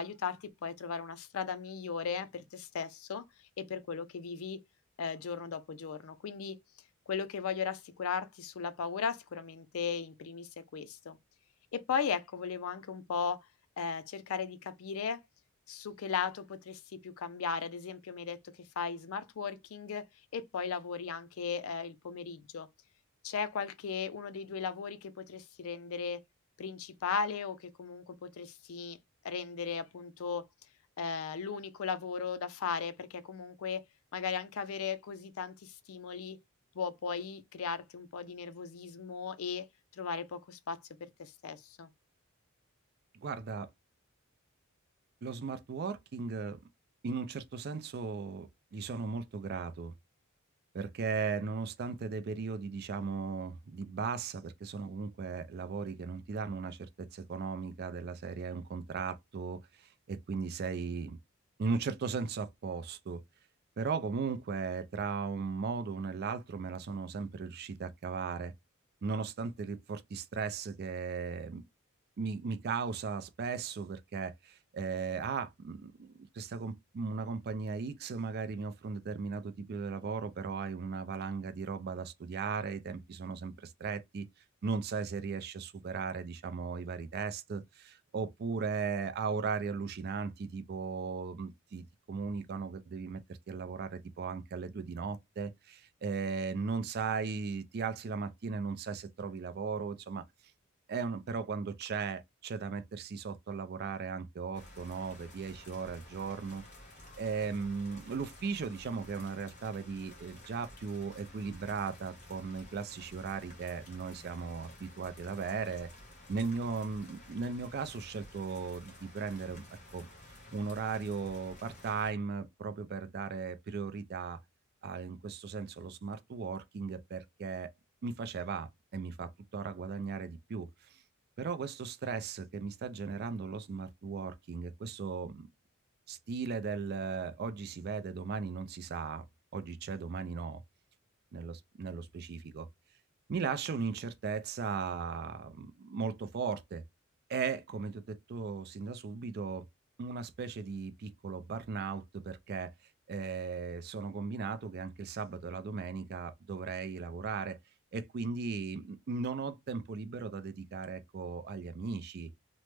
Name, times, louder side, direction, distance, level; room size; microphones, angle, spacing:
voice 1, 0.0-3.2 3.6-4.6 5.0-6.6 7.1-11.2 11.7-13.4 13.8-15.2 15.7-18.4 18.8-20.0 20.3-22.7 23.2-26.2 26.6-29.0 29.2-30.4 31.0-33.8 34.1-36.4 36.8-39.6 40.0-40.8 41.2-41.9, left 6 dB, 75° left, 0.4 m, -36 dB
voice 2, 43.1-43.7 45.2-46.6 47.0-49.9 50.7-61.2 61.6-63.2 63.8-68.5 69.0-71.6 72.2-84.3 84.6-100.2 100.9-106.6 107.2-115.9 116.3-119.6 119.9-120.1 120.5-124.4 124.8-127.7 128.0-131.0 131.4-135.5 136.1-139.2 139.5-140.6 141.3-142.7 143.3-146.8 147.3-149.7 150.0-152.7 153.1-157.6 157.9-162.3, right 5 dB, 50° right, 0.4 m, -37 dB
sound 1, 104.5-122.1, left 1 dB, 35° left, 1.0 m, -53 dB
3.0 x 2.1 x 3.2 m
head